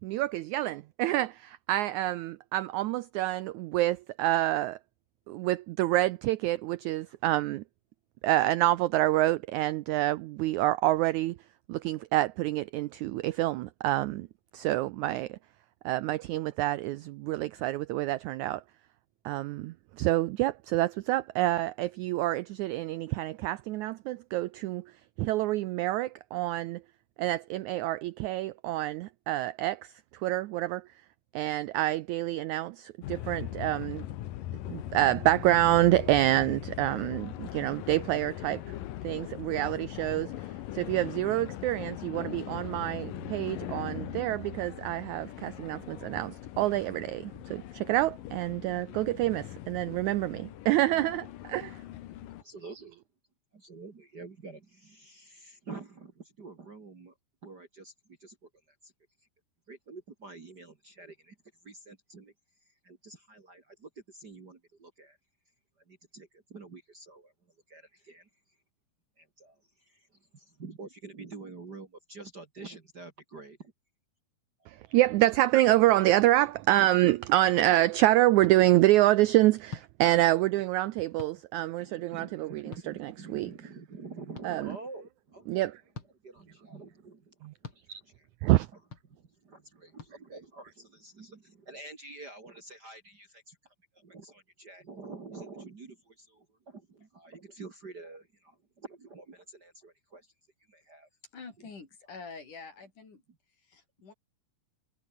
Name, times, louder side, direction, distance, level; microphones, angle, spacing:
voice 1, 0.0-4.8 5.3-7.6 8.2-11.4 11.7-14.3 14.5-15.4 15.8-18.6 19.2-24.9 25.2-26.8 27.2-30.9 31.3-34.0 34.7-38.7 39.0-51.8 74.7-83.5 84.4-84.8 85.5-85.8 87.4-87.5 87.9-88.0 88.4-88.7, right 16 dB, 80° right, 1.7 m, -27 dB
sound 1, 33.0-52.4, left 13 dB, 75° left, 2.8 m, -41 dB
sound 2, 42.1-46.6, right 2 dB, 15° right, 4.2 m, -48 dB
voice 2, 52.4-52.9 53.5-57.1 57.4-57.9 58.2-58.9 59.7-61.4 61.6-62.3 62.8-65.2 65.9-67.3 67.7-68.3 69.2-69.6 69.9-70.1 70.3-73.7 74.6-74.7 76.8-76.9 81.8-85.7 86.2-87.3 87.6-87.8 89.1-93.6 93.9-100.3 100.7-101.1 101.6-101.7, right 3 dB, 35° right, 2.2 m, -47 dB
sound 3, 78.4-78.6 79.7-79.9 81.2-81.4 82.7-82.9 84.3-84.5 85.9-86.1 87.6-87.8 88.9-89.0 90.0-90.1, left 5 dB, 35° left, 3.9 m, -43 dB
voice 3, 101.3-103.2 103.6-104.1, left 4 dB, 60° left, 7.0 m, -46 dB
omnidirectional pair, 4.1 m